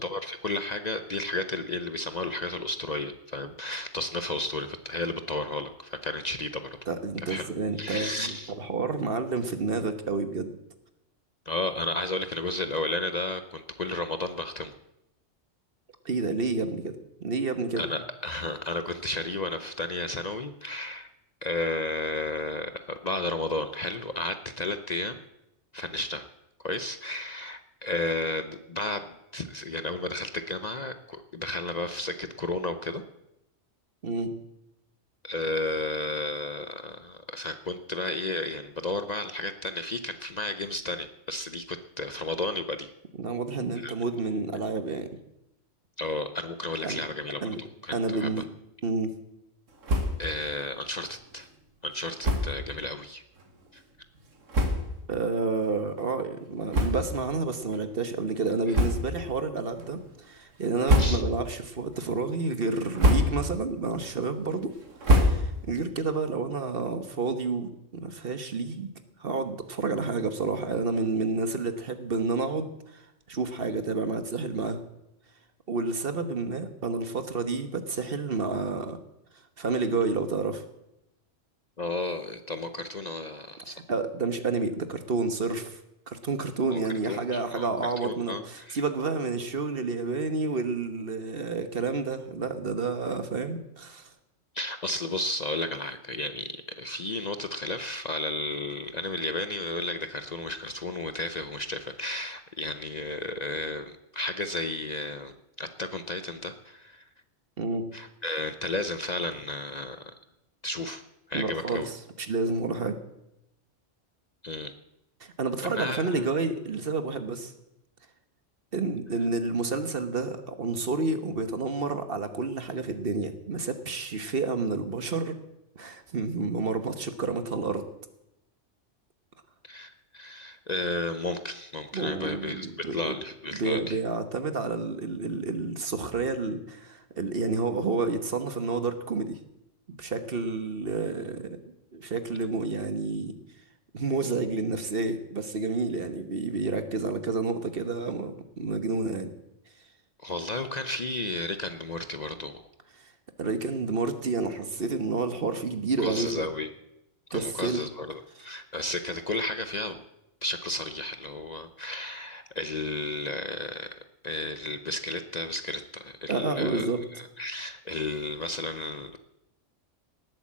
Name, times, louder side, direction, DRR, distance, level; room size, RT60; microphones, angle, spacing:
voice 1, 0.0-6.8 7.2-7.5 7.8-8.5 11.5-14.7 17.8-21.1 21.4-25.2 25.7-26.3 26.6-33.0 35.2-42.9 43.8-43.9 46.0-47.5 47.8-48.4 50.2-51.5 51.8-53.2 53.7-53.8 61.0-61.2 81.8-83.7 86.7-87.7 88.0-88.8 94.5-105.3 105.6-107.0 107.9-110.1 110.6-111.0 111.3-111.9 114.4-114.7 115.7-116.2 129.6-134.0 150.2-152.6 156.0-156.7 157.3-160.0 160.4-169.2, left 2 dB, 40° left, 9 dB, 0.7 m, -33 dB
voice 2, 6.9-10.5 16.0-17.8 34.0-34.3 43.2-45.1 46.8-47.0 47.4-47.6 47.9-48.4 48.8-49.1 55.1-64.7 65.1-68.9 69.2-73.0 73.3-74.8 75.7-79.0 79.6-80.6 83.7-85.8 86.1-94.1 107.6-107.8 111.3-113.0 115.2-117.5 118.7-125.4 125.8-127.9 131.9-133.2 133.5-139.4 139.9-141.6 141.9-143.3 143.9-149.3 153.4-156.5 157.3-157.8 166.3-167.0, right 3 dB, 50° right, 9 dB, 1.4 m, -30 dB
sound 1, 49.8-50.3 50.7-50.8 51.0-51.2 52.2-52.6 53.4-53.5 54.2-54.3 54.5-55.0 55.6-55.7 56.7-57.3 57.7-57.9 58.7-59.3 59.7-60.2 60.6-61.5 61.9-62.3 62.8-63.6 64.0-65.8, equal, 85° right, 2.2 m, -25 dB
18.5 x 8.4 x 7.5 m, 0.86 s
omnidirectional pair, 1.3 m